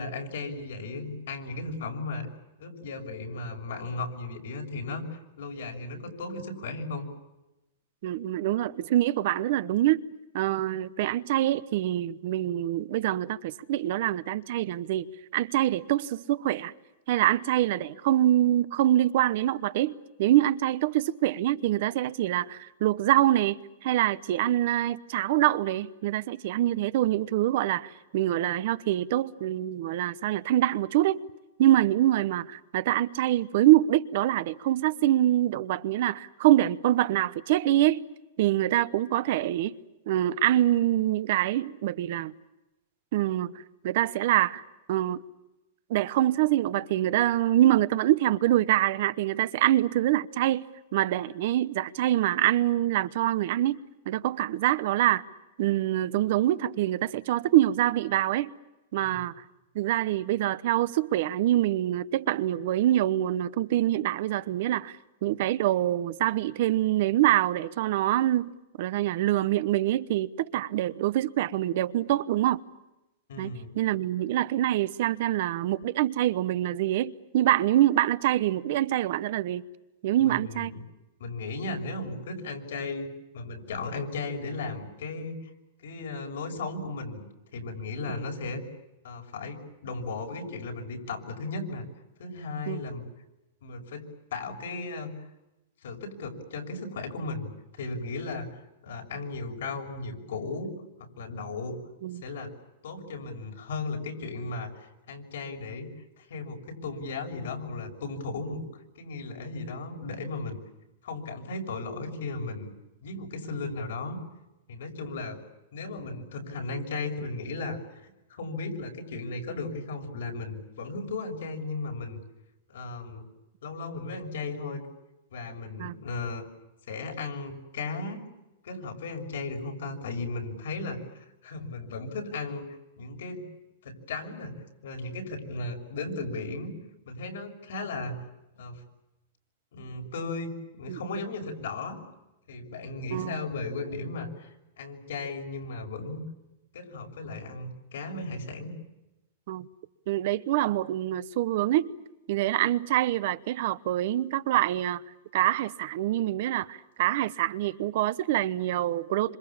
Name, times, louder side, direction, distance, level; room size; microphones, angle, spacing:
voice 1, 0.0-2.3 2.6-5.1 5.4-7.1 59.0-59.2 73.3-73.7 80.2-80.8 81.2-85.5 85.8-87.3 87.5-88.6 89.0-91.8 92.2-93.1 93.6-95.1 95.8-100.7 101.0-101.8 102.2-102.5 102.8-110.6 111.0-112.7 113.0-114.2 114.7-115.4 115.7-122.2 122.7-123.2 123.6-124.8 125.3-126.4 126.9-128.2 128.6-133.5 133.8-134.5 134.8-136.7 137.1-138.2 138.5-138.8 139.7-142.0 142.5-146.2 146.7-148.8, left 3 dB, 80° left, 6.5 m, -36 dB
voice 2, 8.0-10.0 10.3-15.0 15.3-16.7 17.1-31.2 31.6-38.0 38.4-39.7 40.1-42.3 43.1-44.6 44.9-45.2 45.9-50.6 50.9-55.2 55.6-58.5 58.9-59.3 59.7-65.0 65.2-68.5 68.8-72.6 73.4-79.6 80.0-80.7 92.7-92.8 102.0-102.2 125.8-126.0 140.9-141.0 143.1-143.3 149.5-149.7 150.1-151.9 152.3-155.0 155.3-159.4, right 13 dB, 55° right, 0.9 m, -25 dB
27.0 x 26.5 x 7.3 m
supercardioid pair, 160°, 0 cm